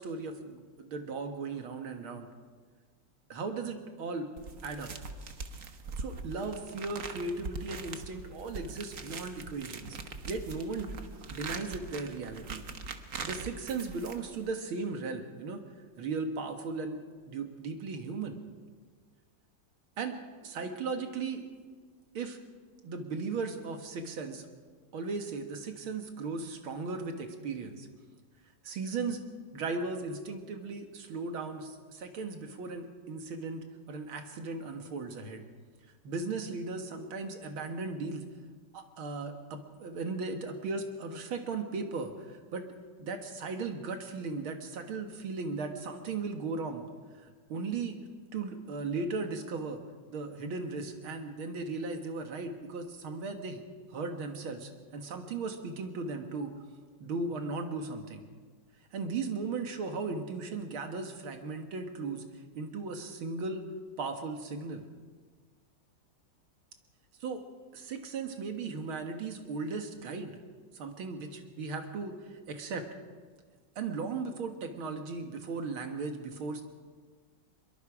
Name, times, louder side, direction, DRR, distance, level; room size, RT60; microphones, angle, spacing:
voice 1, 0.0-2.3 3.3-4.3 4.6-4.9 6.0-10.0 10.2-10.9 11.3-12.6 13.2-15.6 16.0-17.0 17.3-18.4 20.0-21.4 22.1-22.4 22.8-24.4 24.9-27.9 28.6-29.2 29.5-35.4 36.0-38.2 38.7-42.7 43.0-46.8 47.2-48.0 48.3-49.8 50.1-53.6 53.9-56.5 57.0-58.2 58.9-62.2 62.5-63.6 64.0-64.8 67.2-67.4 67.7-70.3 70.7-72.9 73.8-76.6, right 4 dB, 85° right, 5 dB, 2.5 m, -37 dB
sound 1, 4.4-14.5, right 4 dB, 45° right, 1.4 m, -42 dB
23.5 x 22.5 x 4.9 m, 1.5 s
omnidirectional pair, 2.2 m